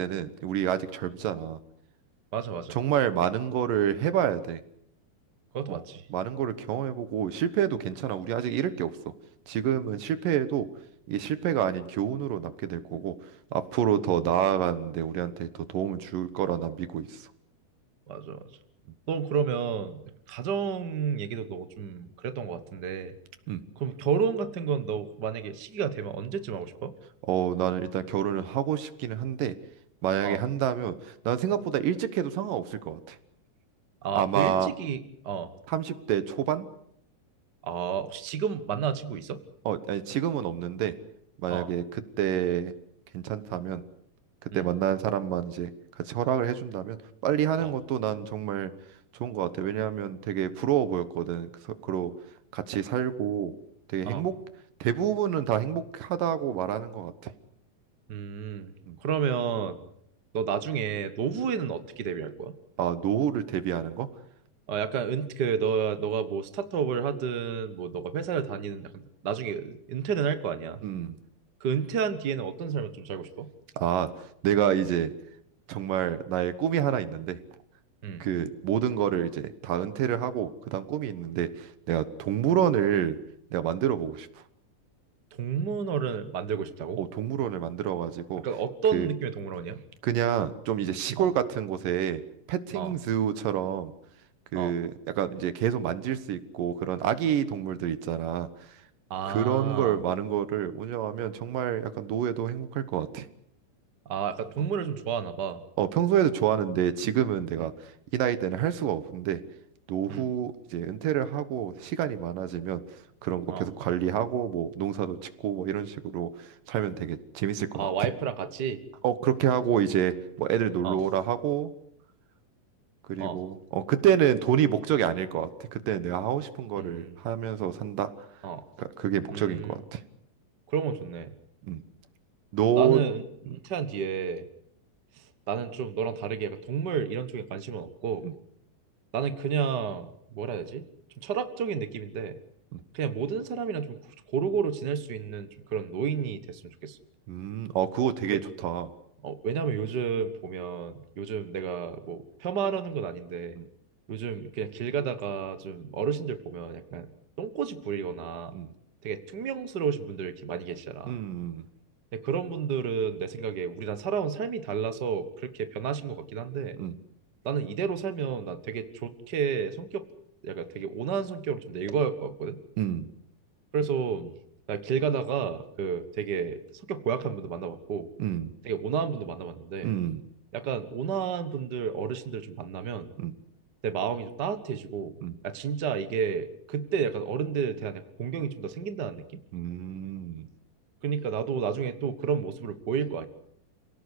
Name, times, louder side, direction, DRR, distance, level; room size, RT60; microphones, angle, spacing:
voice 1, 0.0-1.6 2.7-4.6 5.7-5.8 6.1-8.9 9.5-10.7 11.1-13.2 13.5-17.3 23.5-23.6 27.3-29.5 30.0-33.2 34.1-34.7 35.7-36.7 39.7-40.9 41.4-42.7 43.1-43.8 44.4-45.7 46.0-47.0 47.2-48.7 49.2-51.5 51.8-52.1 52.5-53.5 53.9-54.3 54.8-57.3 58.9-59.0 62.8-64.1 70.8-71.2 73.8-74.1 74.4-75.1 75.7-77.4 78.2-83.2 83.5-84.3 87.0-88.4 88.9-89.1 90.0-92.2 92.5-93.9 94.5-98.5 99.2-103.3 105.8-107.7 108.1-109.4 109.9-112.8 113.2-117.9 119.0-121.7 123.1-128.1 128.8-130.0 131.7-131.8 132.5-133.0 138.2-138.3 142.7-142.8 147.3-148.9 153.6-153.7 156.9-157.0 158.5-158.7 161.1-161.7 166.8-166.9 172.8-173.1 178.2-178.5 179.8-180.2 183.2-183.3 185.2-185.4 189.5-190.5, right 10 dB, 80° right, 13 dB, 2.9 m, -28 dB
voice 2, 2.3-2.8 5.5-6.0 18.1-18.4 19.1-23.1 23.8-26.9 30.2-30.4 34.0-35.5 37.6-39.4 41.5-41.7 44.5-44.6 47.6-47.7 54.0-54.2 58.1-58.7 59.0-59.8 60.3-62.6 64.7-70.8 71.6-73.5 78.0-78.2 85.4-87.0 88.4-89.8 91.2-91.3 92.7-92.9 94.5-94.7 99.1-100.0 104.0-105.6 110.1-110.3 113.5-113.7 117.7-118.8 120.8-121.0 123.2-123.4 126.8-127.2 128.4-128.6 129.3-129.8 130.7-131.3 132.7-134.4 135.5-138.3 139.1-140.8 141.2-142.4 142.9-144.0 144.3-147.0 148.3-148.4 149.2-153.5 154.1-157.1 157.4-158.5 159.0-161.1 162.1-166.8 167.4-170.0 170.4-172.6 173.7-174.4 174.7-176.6 176.9-178.1 178.6-179.9 180.5-183.1 183.8-185.2 185.4-189.4 191.0-193.3, right 7 dB, 50° right, 11 dB, 1.3 m, -31 dB
28.0 x 18.0 x 8.3 m, 0.71 s
omnidirectional pair, 3.8 m